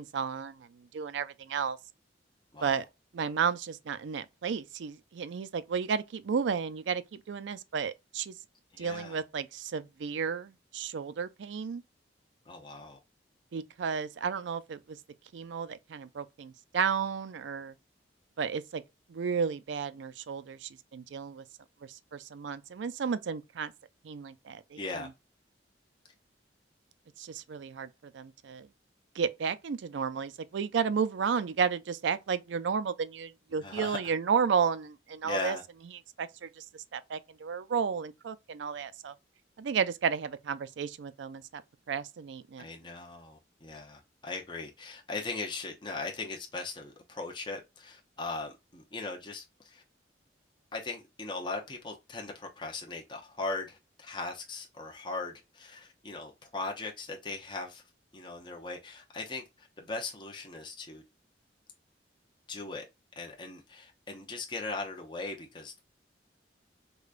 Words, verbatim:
on and doing everything else. But Wow. my mom's just not in that place. He's and he's like, "Well, you gotta keep moving. You gotta keep doing this." But she's dealing Yeah. with, like, severe shoulder pain Oh, wow. because I don't know if it was the chemo that kinda broke things down or but it's, like, really bad in her shoulder. She's been dealing with some for s for some months. And when someone's in constant pain like that, they Yeah. can it's just really hard for them to get back into normal. He's like, "Well, you gotta move around. You gotta just act like you're normal, then you you'll heal, you're normal," and and all Yeah. this, and he expects her just to step back into her role and cook and all that, so I think I just gotta have a conversation with him and stop procrastinating it. I know. Yeah, I agree. I think it should no, I think it's best to approach it. Um, you know, just I think, you know, a lot of people tend to procrastinate the hard tasks or hard, you know, projects that they have, you know, in their way. I think the best solution is to do it and and and just get it out of the way because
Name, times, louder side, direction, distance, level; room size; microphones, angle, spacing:
voice 1, 0.0-1.8 2.6-2.8 3.1-8.4 8.8-11.8 13.5-15.0 15.3-17.7 18.4-18.8 19.1-21.4 21.9-23.7 24.0-25.1 27.2-27.9 28.1-28.7 29.2-35.6 36.2-39.1 39.6-41.6 41.9-42.7, right 6 dB, 75° right, 0.4 m, -33 dB
voice 2, 8.7-9.2 12.5-13.0 24.8-25.1 33.6-34.0 35.2-35.6 42.6-49.8 50.7-57.8 58.1-61.0 62.5-62.8 63.2-65.8, left 3 dB, 25° left, 0.7 m, -39 dB
4.8 x 2.2 x 2.4 m
head